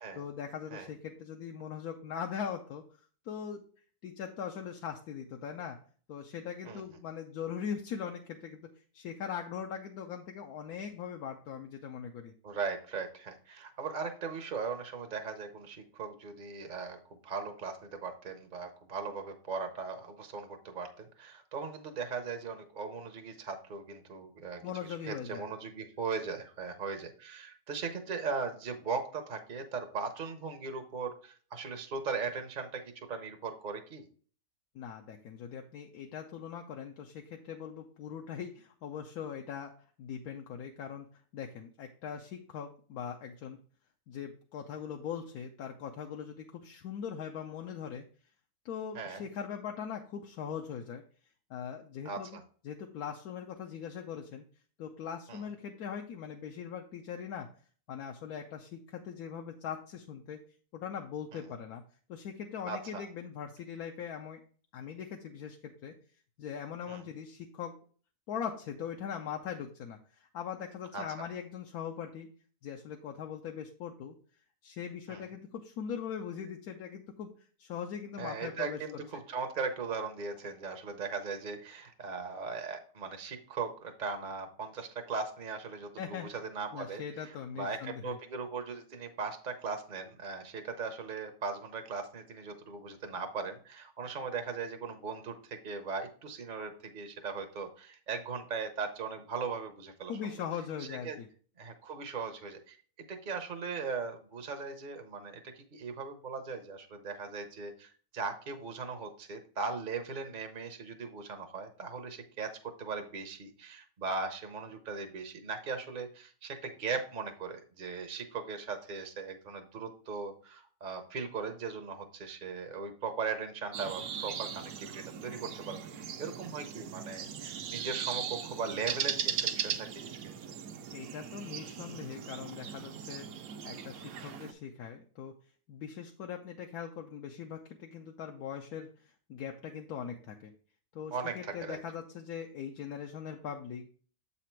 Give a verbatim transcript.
তো হ্যাঁ, দেখা যেত হ্যাঁ। সেক্ষেত্রে যদি মনোযোগ না দেওয়া হতো, তো টিচার তো আসলে শাস্তি দিত, তাই না? তো সেটা কিন্তু হুম, হুম। মানে জরুরিও ছিল অনেক ক্ষেত্রে কিন্তু শেখার আগ্রহটা কিন্তু ওখান থেকে অনেকভাবে বাড়তো আমি যেটা মনে করি। Right, right. হ্যাঁ। আবার আরেকটা বিষয় অনেক সময় দেখা যায় কোন শিক্ষক যদি আ খুব ভালো ক্লাস নিতে পারতেন বা খুব ভালোভাবে পড়াটা উপস্থাপন করতে পারতেন, তখন কিন্তু দেখা যায় যে অনেক অমনোযোগী ছাত্রও কিন্তু আ কিছু, কিছু মনোযোগী হয়ে ক্ষেত্রে যায়। মনোযোগী হয়ে যায় হ্যাঁ, হয়ে যায়। তো সেক্ষেত্রে আ যে বক্তা থাকে তার বাচনভঙ্গির উপর আসলে শ্রোতার অ্যাটেনশনটা কিছুটা নির্ভর করে কি? না দেখেন, যদি আপনি এটা তুলনা করেন তো সেক্ষেত্রে বলব পুরোটাই অবশ্য এটা ডিপেন্ড করে। কারণ দেখেন একটা শিক্ষক বা একজন যে কথাগুলো বলছে তার কথাগুলো যদি খুব সুন্দর হয় বা মনে ধরে তো হ্যাঁ, শেখার ব্যাপারটা না খুব সহজ হয়ে যায়। আ যেহেতু আচ্ছা। যেহেতু ক্লাসরুমের কথা জিজ্ঞাসা করেছেন, তো হুম, ক্লাসরুমের ক্ষেত্রে হয় কি মানে বেশিরভাগ টিচারই না মানে আসলে একটা শিক্ষার্থী যেভাবে চাচ্ছে শুনতে ওটা না বলতে হুম। পারে না। তো সেক্ষেত্রে অনেকেই আচ্ছা। দেখবেন ভার্সিটি লাইফে এমন আমি দেখেছি বিশেষ ক্ষেত্রে যে এমন, এমন হুম, জিনিস শিক্ষক পড়াচ্ছে তো ওইটা না মাথায় ঢুকছে না। আবার দেখা যাচ্ছে আচ্ছা। আমারই একজন সহপাঠী যে আসলে কথা বলতে বেশ পটু, সে হুম। বিষয়টা কিন্তু খুব সুন্দরভাবে বুঝিয়ে দিচ্ছে। এটা কিন্তু খুব সহজেই কিন্তু হ্যাঁ, মাথায় এটা প্রবেশ কিন্তু করছে। খুব চমৎকার একটা উদাহরণ দিয়েছেন যে আসলে দেখা যায় যে আ অ্যা মানে শিক্ষক টানা পঞ্চাশ টা ক্লাস নিয়ে আসলে হ্যাঁ, যতটুকু হ্যাঁ। বোঝাতে না না পারে সেটা তো বা একটা নিঃসন্দেহে। টপিকের উপর যদি তিনি পাঁচ টা ক্লাস নেন, আ সেটাতে আসলে পাঁচ ঘন্টার ক্লাস নিয়ে তিনি যতটুকু বোঝাতে না পারেন, অনেক সময় দেখা যায় যে কোনো বন্ধুর থেকে বা একটু সিনিয়রের থেকে সেটা হয়তো এক ঘন্টায় তার চেয়ে অনেক ভালোভাবে বুঝে ফেলা খুবই সম্ভব। সহজ হয়ে যায় সেক্ষে আরকি। হ্যাঁ, খুবই সহজ হয়ে যায়। এটা কি আসলে অ্যা বোঝা যায় যে মানে এটা কি, কি এভাবে বলা যায় যে আসলে দেখা যায় যে যাকে বোঝানো হচ্ছে তার লেভেলে নেমে এসে যদি বোঝানো হয় তাহলে সে ক্যাচ করতে পারে বেশি বা সে মনোযোগটা দেয় বেশি। নাকি আসলে সে একটা গ্যাপ মনে করে যে শিক্ষকের সাথে সে এক ধরনের দূরত্ব আ ফিল করে যেজন্য হচ্ছে সে ওই প্রপার অ্যাটেনশনটা বা প্রপার কানেক্টিভিটিটা তৈরি করতে পারে না। এরকম হয় কি? মানে নিজের সমকক্ষ বা লেভেলের কি একটা বিষয় থাকে কিছু ক্ষেত্রে? এইটা তো নিঃসন্দেহে কারণ দেখা যাচ্ছে একটা শিক্ষক যে শেখায় তো বিশেষ করে আপনি এটা খেয়াল করবেন বেশিরভাগ ক্ষেত্রে কিন্তু তার বয়সের গ্যাপটা কিন্তু অনেক থাকে। তো অনেক সেক্ষেত্রে থাকে রাইট। দেখা যাচ্ছে যে এই জেনারেশনের পাবলিক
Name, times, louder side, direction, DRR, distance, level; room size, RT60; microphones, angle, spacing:
voice 1, 0.1-2.8 3.2-3.6 4.0-5.8 6.1-8.7 8.9-12.3 24.6-25.5 34.7-39.7 40.0-41.1 41.3-43.6 44.1-48.0 48.6-51.0 51.5-52.4 52.6-54.4 54.8-57.5 57.9-60.4 60.7-61.8 62.1-64.4 64.7-65.9 66.4-67.7 68.3-72.3 72.6-74.1 74.6-77.3 77.6-79.0 86.0-86.3 86.7-88.2 100.1-101.3 130.9-133.3 133.6-135.3 135.7-140.5 140.9-143.9, left 8 dB, 80° left, 2 dB, 1.1 m, -41 dB
voice 2, 12.4-24.6 25.1-34.1 48.9-49.2 52.0-52.4 55.3-55.4 62.7-63.0 66.9-67.0 70.9-71.0 75.1-75.3 78.2-100.1 100.9-101.2 101.6-102.8 103.1-130.5 141.1-141.8, right 5 dB, 45° right, 6 dB, 0.7 m, -39 dB
sound 1, 123.7-134.5, right 8 dB, 75° right, 1.1 m, -38 dB
7.4 x 4.2 x 4.4 m, 0.43 s
omnidirectional pair, 1.6 m